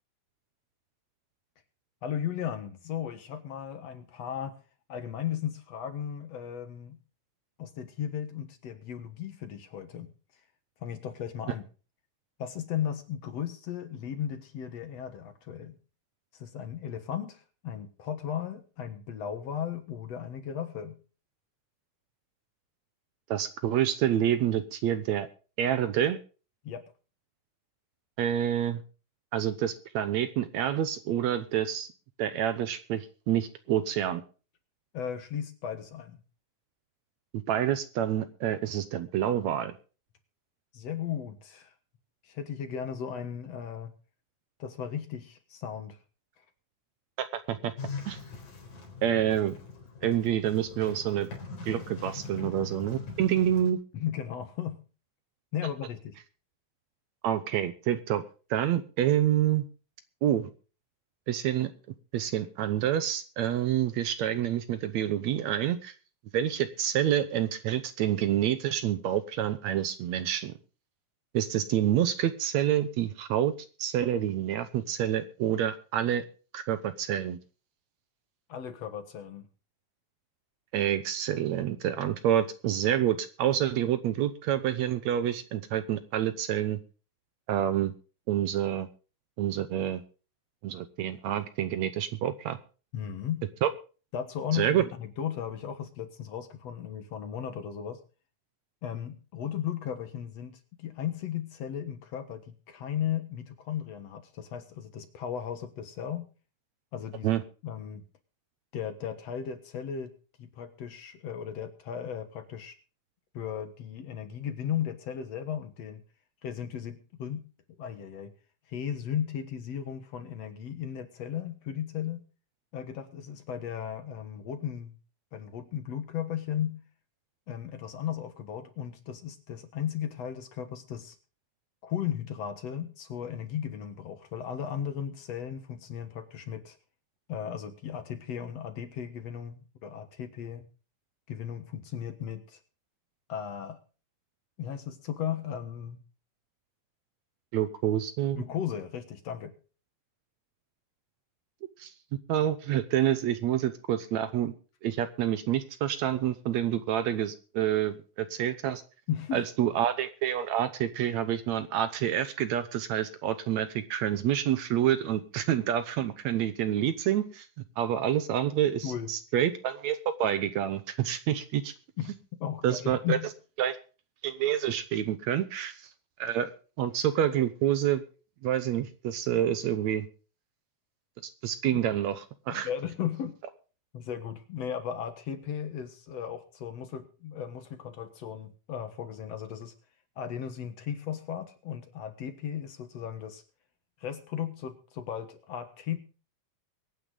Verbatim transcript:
Hallo Julian, so, ich habe mal ein paar Allgemeinwissensfragen ähm, aus der Tierwelt und der Biologie für dich heute. Fange ich doch gleich mal an. Was ist denn das größte lebende Tier der Erde aktuell? Ist es ein Elefant, ein Pottwal, ein Blauwal oder eine Giraffe? Das größte lebende Tier der Erde, Ja, äh, also des Planeten Erdes oder des, der Erde, sprich nicht Ozean. äh, schließt beides ein. Beides, dann äh, ist es der Blauwal. Sehr gut. Ich hätte hier gerne so ein, äh, das war richtig Sound. Äh, irgendwie, da müssten wir uns so eine Glocke basteln oder so, ne? Ding, ding, ding. Genau. Nee, aber war richtig. Okay, tipptopp. Dann, ähm, oh, bisschen, bisschen anders. Ähm, wir steigen nämlich mit der Biologie ein. Welche Zelle enthält den genetischen Bauplan eines Menschen? Ist es die Muskelzelle, die Hautzelle, die Nervenzelle oder alle Körperzellen? Alle Körperzellen. Exzellente Antwort. Sehr gut. Außer die roten Blutkörperchen, glaube ich, enthalten alle Zellen ähm, unser, unsere, unsere D N A, den genetischen Bauplan. Mhm. Top. Dazu auch noch Sehr eine gut. Anekdote, habe ich auch erst letztens rausgefunden, irgendwie vor einem Monat oder sowas. Ähm, rote Blutkörperchen sind die einzige Zelle im Körper, die keine Mitochondrien hat. Das heißt also das Powerhouse of the Cell, also diese, Mhm. ähm, der, der Teil der Zelle, die praktisch, äh, oder der Teil äh, praktisch für die Energiegewinnung der Zelle selber und den Resynthesi Rün- Eieiei, Resynthetisierung von Energie in der Zelle, für die Zelle, äh, gedacht ist, ist bei der ähm, roten, bei den roten Blutkörperchen ähm, etwas anders aufgebaut und das ist das einzige Teil des Körpers, das Kohlenhydrate zur Energiegewinnung braucht, weil alle anderen Zellen funktionieren praktisch mit, äh, also die A T P- und A D P-Gewinnung oder A T P-Gewinnung funktioniert mit, äh, wie heißt das, Zucker? Ähm, Glucose. Glucose, richtig, danke. Oh, Dennis, ich muss jetzt kurz lachen. Ich habe nämlich nichts verstanden, von dem du gerade ges- äh, erzählt hast. Als du A D P und A T P, habe ich nur an A T F gedacht, das heißt Automatic Transmission Fluid und davon könnte ich den Lied singen. Aber alles andere ist Cool. straight an mir vorbeigegangen, tatsächlich. Auch Das geil. war, du hättest gleich Chinesisch reden können. Äh, und Zucker, Glucose, weiß ich nicht, das äh, ist irgendwie, das, das ging dann noch. Ja, sehr gut. Nee, aber A T P ist äh, auch zur Muskel, äh, Muskelkontraktion äh, vorgesehen. Also das ist Adenosintriphosphat und A D P ist sozusagen das Restprodukt. So, sobald A T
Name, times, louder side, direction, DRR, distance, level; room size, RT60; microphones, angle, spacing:
voice 1, 2.0-4.6 4.9-7.0 7.6-10.1 10.8-11.6 12.4-15.8 16.4-21.0 26.6-26.9 34.9-36.2 40.7-41.7 42.2-43.9 44.6-46.0 53.9-54.8 55.5-56.2 78.5-79.5 92.9-93.5 94.1-98.0 98.8-106.3 106.9-108.0 108.7-110.1 110.4-112.7 113.3-116.0 116.4-117.5 117.8-118.3 118.7-122.2 122.7-124.9 125.3-126.8 127.5-131.2 131.8-136.8 137.3-140.7 141.3-142.6 143.3-143.8 144.6-146.0 148.4-149.5 159.1-159.5 168.8-169.1 172.0-172.1 172.4-173.3 181.7-181.8 182.5-183.3 183.9-189.7 190.2-193.4 194.0-196.0, left 9 dB, 60° left, 9 dB, 2.3 m, -36 dB
voice 2, 23.3-25.3 25.6-26.2 28.2-28.8 29.3-31.9 32.2-34.2 37.3-39.8 47.2-47.7 48.1-48.2 49.0-49.5 50.0-51.3 51.6-53.8 57.2-58.2 58.5-59.6 60.2-60.5 61.3-61.7 62.1-65.9 66.3-70.5 71.3-73.5 73.8-76.3 76.5-77.4 80.7-86.8 87.5-87.9 88.3-88.9 89.4-90.0 90.6-92.6 93.6-93.7 94.5-94.8 107.2-107.4 147.5-148.4 151.8-151.9 152.3-154.5 154.8-158.8 159.3-167.5 167.8-171.7 172.6-173.2 173.6-173.8 174.2-175.9 176.2-176.5 176.8-178.0 178.4-180.1 181.4-182.7, right 11 dB, 70° right, 12 dB, 2.0 m, -28 dB
sound 1, 47.8-53.7, left 4 dB, 90° left, 5.6 m, -41 dB
23.5 x 9.1 x 3.8 m, 0.36 s
omnidirectional pair, 3.6 m